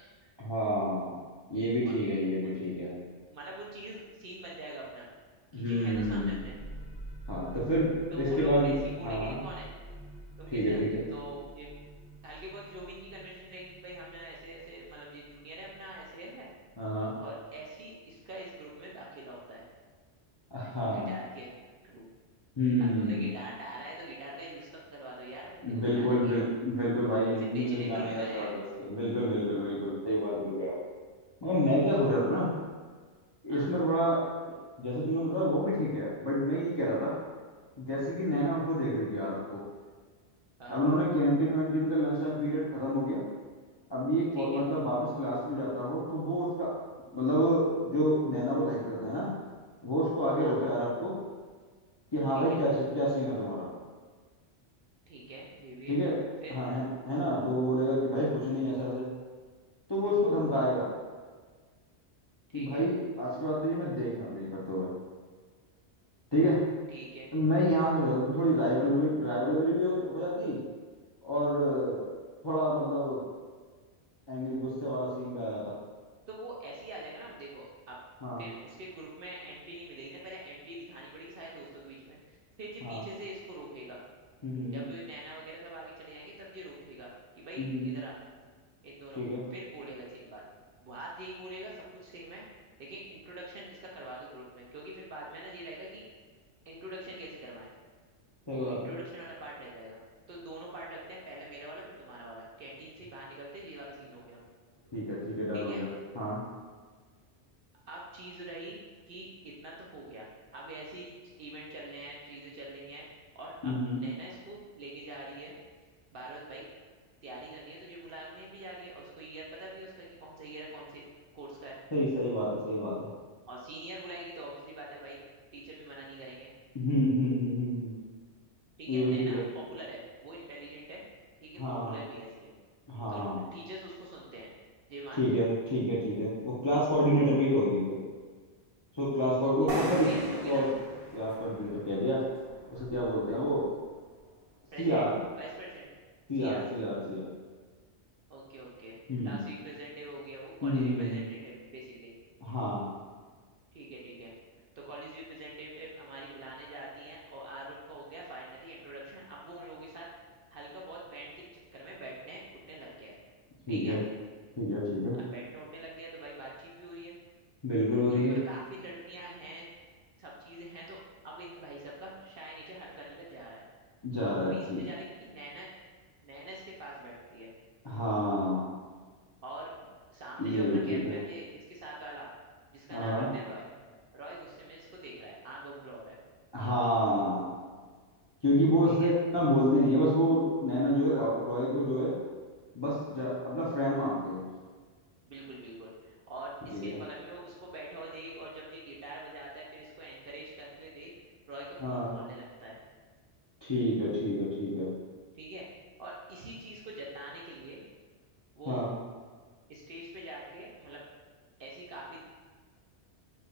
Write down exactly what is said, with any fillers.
हाँ, ये भी और ठीक है, ये भी ठीक है। मतलब वो चीज सीन बन जाएगा अपना कि ये है तो सामने हम्म। अपने। हाँ तो फिर तो वो इसके लोग बाद, बेसिकली हाँ बोलेंगे कि हाँ, कौन है, तुम ठीक कैसे है ठीक जानते हो, है। तो ये हल्के बहुत जो भी इनकी कन्वर्सेशन रहेगी कि भाई हमें ऐसे ऐसे, मतलब ये जूनियर है अपना ऐसे है, हाँ हाँ और ऐसी इसका इस ग्रुप में दाखिला होता है हाँ। गिटार के थ्रू। अब तुमने हम्म। गिटार डाला है तो गिटार का यूज तो करवा दो यार, अपने को बिल्कुल गाने के बिल, लिए। बिल्कुल भाई, सिर्फ इतनी इतने ग्रुप गाने का तो है। स्वाद उसके, बिल्कुल बिल्कुल बिल्कुल सही बात बोल रहे हो आप। मगर मैं क्या सोच रहा था ना, हाँ इसमें थोड़ा, जैसे तुमने बताया वो भी ठीक है, बट मैं ये कह रहा था, जैसे कि नैना वो देख रही थी आरव को, अब हाँ उन्होंने कैंटीन वैंटीन का लंच पीरियड खत्म हो गया, अभी एक को- ठीक है। मतलब वापस क्लास में जाता हो तो वो उसका, मतलब जो नैना को लाइक करता है ना, वो उसको आगे हाँ बोले आरव को कि हाँ भाई ठीक है। क्या क्या सीन है तुम्हारा। ठीक है ये भी ठीक है। है। फिर हाँ है, है ना, तो वो बोलेगा कि भाई कुछ नहीं ऐसा वैसे, तो वो उसको धमकाएगा कि ठीक है। भाई आज के बाद तो ये मैं देख रहा हूँ ये करते हुए। ठीक है। ठीक है। तो मैं यहाँ सोच रहा था कि थोड़ी राइवलरी राइवलरी भी हो, हो जाती, और थोड़ा मतलब एंग्री गुस्से वाला सीन भी आ जाता। तो वो ऐसे ही आ जाएगा ना, अब देखो अब हाँ फिर इसके ग्रुप में एंट्री नहीं मिलेगी ना, पहले एंट्री दिखानी पड़ेगी सारे दोस्तों के बीच में, फिर ये हाँ। पीछे से इसको रोकेगा। हम्म जब नैना वगैरह सब आगे चले जाएंगे तब ये रोकेगा कि भाई हम्म। इधर आ, इन दोनों ठीक को, है। फिर बोलेगा सेम बात। बात यही बोलेगा, सब कुछ सेम है, लेकिन इंट्रोडक्शन इसका करवा दो ग्रुप में, क्योंकि फिर बाद में ना ये रहेगा कि इंट्रोडक्शन कैसे करवाएं। सही वो बात है। इंट्रोडक्शन वाला पार्ट रह जाएगा। तो दोनों पार्ट रखते हैं, पहले मेरा वाला फिर तुम्हारा वाला, कैंटीन से ही बाहर निकलते ये वाला सीन हो गया। ठीक है ठीक है, डन ठीक हो है। गया। हाँ। अब चीज रही कि इतना तो हो गया, अब ऐसे इवेंट चल रहे हैं, चीजें चल रही हैं, और अब हम्म। नैना इसको लेके जा रही है बार बार, भाई तैयारी करनी है तुझे, बुलाने भी जा रही है, और उसको ईयर पता भी है उसका कि कौन सा ईयर है कौन से कोर्स का है। सही सही बात है, सही बात है। और सीनियर बुलाएगी तो ऑब्वियसली बात है भाई, टीचर भी मना नहीं करेंगे। हम्म हम्म हम्म हम्म, हम्म। ठीक है, ये भी ठीक नैना है। पॉपुलर है, वो इंटेलिजेंट है, ठीक है, पॉपुलर हाँ भी है इसलिए, तो हाँ। टीचर्स उसको सुनते हैं, ये मान ठीक लो। है ठीक है ठीक है, वो क्लास कोऑर्डिनेटर भी होगी फिर। सो क्लास को वो सॉरी, सीएस वगैरह, क्लास कोऑर्डिनेटर कह दिया, उसे क्या बोलते हैं वो, C R. President vice president, C R CR. C R C R. Okay okay. Class हम्म। रिप्रेजेंटेटिव हो गया, वो कॉलेज हम्म। Representative basically. हाँ। ठीक है ठीक है। तो कॉलेज रिप्रेजेंटेटिव हमारी बुलाने जाती हैं, और आरव का हो गया फाइनली इंट्रोडक्शन, अब वो उन लोगों के साथ हल्का बहुत बैंड के चक्कर में बैठने उठने लग गया है। ठीक ठीक है। है ठीक है ठीक है। अब बैठने उठने लग गया तो भाई बातचीत भी हो रही है, बिल्कुल हो रही है। क्योंकि काफी लड़कियां हैं, सब चीजें हैं, तो अब इन भाई सब का शाय नीचे हल्का हल्का जा रहा है। जा अब रहा वो है, भी इसलिए जा ठीक। रहा है क्योंकि नैना नैना इसके पास बैठती है, हाँ। और सामने जो ये भी अपना ठीक है। कैप्टन ये इसके साथ वाला, जिसका नाम हाँ रखते हैं रॉय, रॉय गुस्से में इसको देख रहा है, आंख भर रहा है। हाँ, क्योंकि वो ठीक उससे है। इतना बोलते नहीं है, बस वो नैना जो है रॉ- रॉय को जो है बस ज- अपना फ्रेंड मानती है। बिल्कुल बिल्कुल। और ठीक इसके है। बगल में उसको बैठा हुआ देख, और जब ये गिटार बजाता है फिर इसको एनकरेज करते देख, रॉय का खून हाँ। खौलने लगता है। ठीक है ठीक है ठीक है। ठीक है। और इसी चीज को जताने के लिए वो हाँ। स्टेज पे जाके, मतलब ऐसी काफी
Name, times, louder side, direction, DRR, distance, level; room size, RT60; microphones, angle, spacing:
voice 1, 0.4-1.1 1.5-2.9 5.5-6.3 7.3-7.9 8.1-8.7 9.0-9.4 10.5-11.0 16.8-17.1 20.5-21.1 22.6-23.3 25.6-30.8 31.4-32.5 33.4-34.2 34.8-37.1 37.8-39.6 40.7-43.2 43.9-46.8 47.1-49.3 49.8-51.2 52.1-53.7 55.9-56.2 56.5-59.1 59.9-60.9 62.5-64.9 66.3-66.6 67.3-70.6 71.2-72.0 72.4-73.2 74.3-75.7 78.2-78.4 82.8-83.0 84.4-84.8 87.6-87.9 89.2-89.4 98.5-98.9 104.9-105.9 106.2-106.4 113.6-114.0 121.9-123.1 126.7-127.9 128.9-129.4 131.6-131.9 132.9-133.4 135.2-138.0 138.9-140.1 140.4-140.7 141.1-142.2 142.7-143.7 144.8-145.2 146.3-147.3 149.1-149.4 150.6-151.2 152.4-152.9 163.7-164.0 164.6-165.2 167.6-168.4 174.0-174.8 177.8-178.6 180.4-181.1 182.9-183.3 186.5-187.5 188.4-192.1 192.7-194.4 196.7-196.9 201.8-202.1 203.6-204.9 208.7-208.9, equal, 30° left, -8 dB, 0.5 m, -29 dB
voice 2, 3.3-5.1 5.5-6.6 8.1-9.7 10.4-11.7 12.2-16.5 17.1-19.7 20.9-21.5 21.8-22.1 23.0-26.4 27.4-28.7 33.5-33.7 38.3-38.5 40.6-40.8 44.4-44.7 50.4-50.7 52.3-52.6 55.1-56.1 56.4-56.6 62.5-62.8 66.9-67.3 76.3-78.0 78.4-84.0 84.7-88.2 88.8-90.4 90.8-92.4 92.8-96.0 96.7-97.7 98.5-100.0 100.3-104.4 105.5-105.8 107.9-108.8 109.1-113.1 113.3-115.6 116.1-116.6 117.2-121.0 121.3-121.8 123.5-125.2 125.5-126.5 128.8-131.0 131.4-132.5 133.1-134.5 134.9-135.4 139.4-140.7 144.7-145.1 145.4-145.9 146.4-146.6 148.3-152.1 153.7-154.3 154.8-160.1 160.5-161.3 161.7-162.4 162.7-163.2 163.7-164.0 165.2-167.2 168.0-169.7 170.2-171.0 171.2-173.7 174.2-175.7 176.2-177.5 179.4-179.7 180.1-182.3 182.7-183.7 184.1-186.2 188.9-189.1 195.3-201.1 201.5-202.8 205.3-205.7 206.0-207.8 208.6-208.8 209.7-211.0 211.6-212.2, right 1 dB, 60° right, -3 dB, 0.8 m, -45 dB
sound 1, 5.9-17.3, right 1 dB, 55° left, 1.2 m, -46 dB
sound 2, 139.7-143.3, equal, 85° right, 1.4 m, -37 dB
4.1 x 3.4 x 2.3 m, 1.5 s
omnidirectional pair, 1.2 m